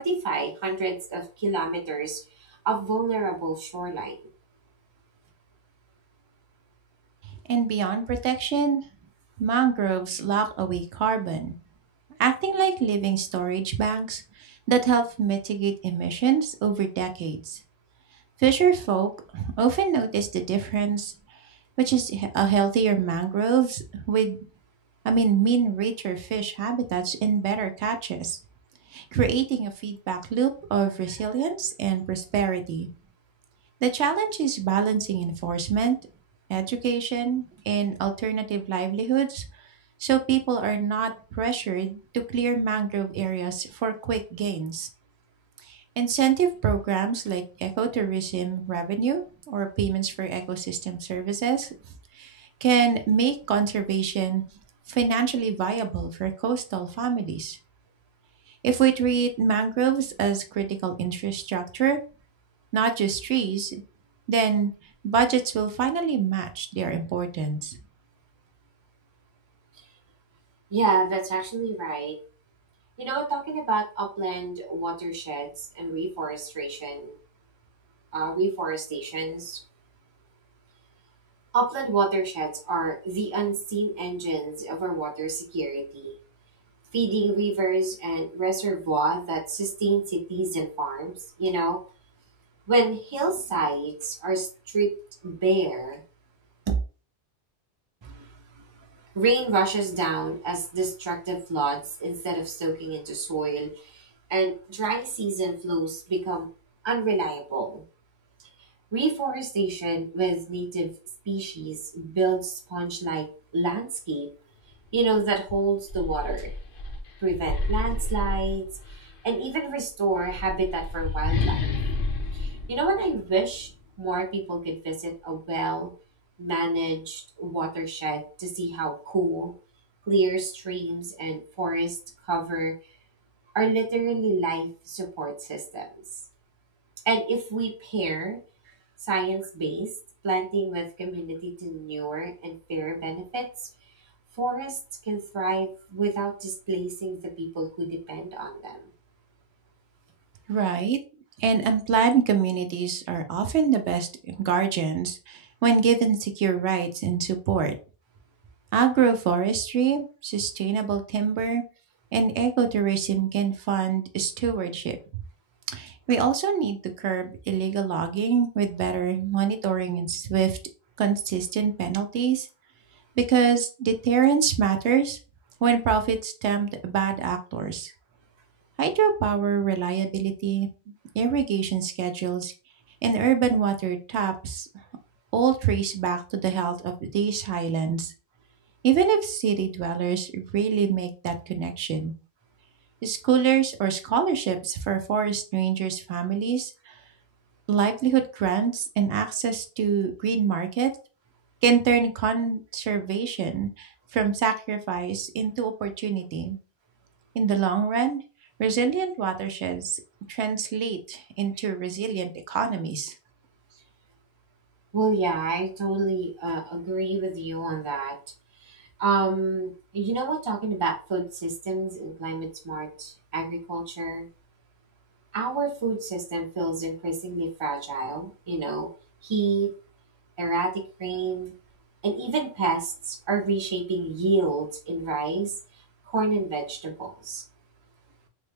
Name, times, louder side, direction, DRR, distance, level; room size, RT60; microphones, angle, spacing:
voice 1, 0.0-2.2 2.6-4.2 70.7-72.2 73.0-75.5 75.7-77.2 78.1-79.6 81.5-86.2 86.9-91.8 92.7-94.5 94.7-94.9 95.2-96.0 96.7-96.8 98.0-98.3 99.1-104.0 104.3-106.5 106.8-107.8 108.9-110.9 111.3-113.3 113.5-114.3 114.9-116.5 117.2-118.6 118.9-121.7 122.3-123.7 124.0-125.9 126.4-129.5 130.1-132.0 132.3-132.7 133.5-136.0 137.1-138.4 139.1-139.9 140.2-143.5 144.4-144.8 145.1-148.8 214.9-218.2 218.7-224.3 225.3-228.9 229.2-229.7 230.4-231.5 232.0-235.5 236.1-237.4, right 3 dB, 30° right, 2 dB, 0.5 m, -27 dB
voice 2, 7.5-8.8 9.4-11.5 12.2-14.2 14.7-17.6 18.4-21.1 21.8-24.4 25.0-28.4 28.9-32.9 33.8-36.0 36.5-39.4 40.0-44.9 46.0-51.7 52.2-52.3 52.6-54.4 54.9-57.6 58.6-62.0 62.7-63.7 64.3-64.7 65.0-67.7 150.5-151.0 151.4-157.7 158.7-161.6 162.1-165.0 165.7-170.6 171.0-172.5 173.2-175.2 175.6-177.9 178.8-180.7 181.2-182.5 183.0-184.7 185.3-188.1 188.8-192.1 193.0-196.7 197.7-200.9 201.6-206.6 207.4-208.2 208.6-210.0 210.3-213.1, right 7 dB, 85° right, 8 dB, 0.9 m, -25 dB
sound 1, 114.9-115.1 115.5-119.1 120.0-123.7, left 2 dB, 60° left, 0.8 m, -29 dB
3.4 x 2.1 x 3.4 m, 0.35 s
omnidirectional pair, 1.1 m